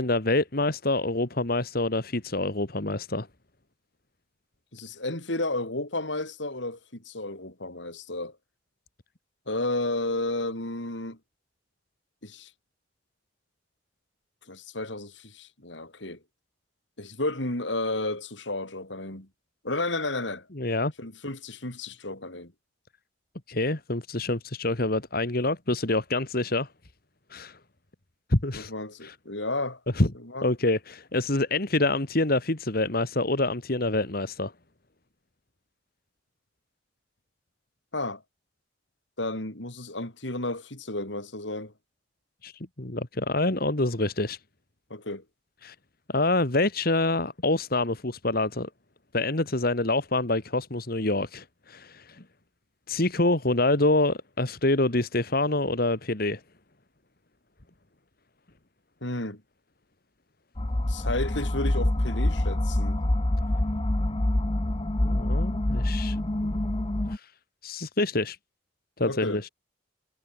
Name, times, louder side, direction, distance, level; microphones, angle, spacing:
voice 1, 0.0-3.3 20.5-20.9 23.5-26.7 27.3-27.6 28.3-28.7 29.0-29.2 29.9-30.1 30.4-34.5 42.4-42.5 42.8-44.4 45.6-45.8 46.1-48.7 49.1-52.2 52.9-56.4 65.0-66.2 66.5-66.6 67.1-67.3 67.6-68.4 69.0-69.5, left 2 dB, 55° left, 2.2 m, -26 dB
voice 2, 4.7-8.3 9.5-11.2 12.2-12.5 14.5-16.2 17.0-19.3 19.6-20.5 21.0-22.5 28.5-29.8 30.2-30.5 37.9-38.2 39.2-41.7 44.9-45.2 59.0-59.4 60.9-63.0 69.0-69.4, left 2 dB, 75° left, 5.7 m, -32 dB
sound 1, 60.6-67.2, left 1 dB, 30° left, 1.0 m, -26 dB
head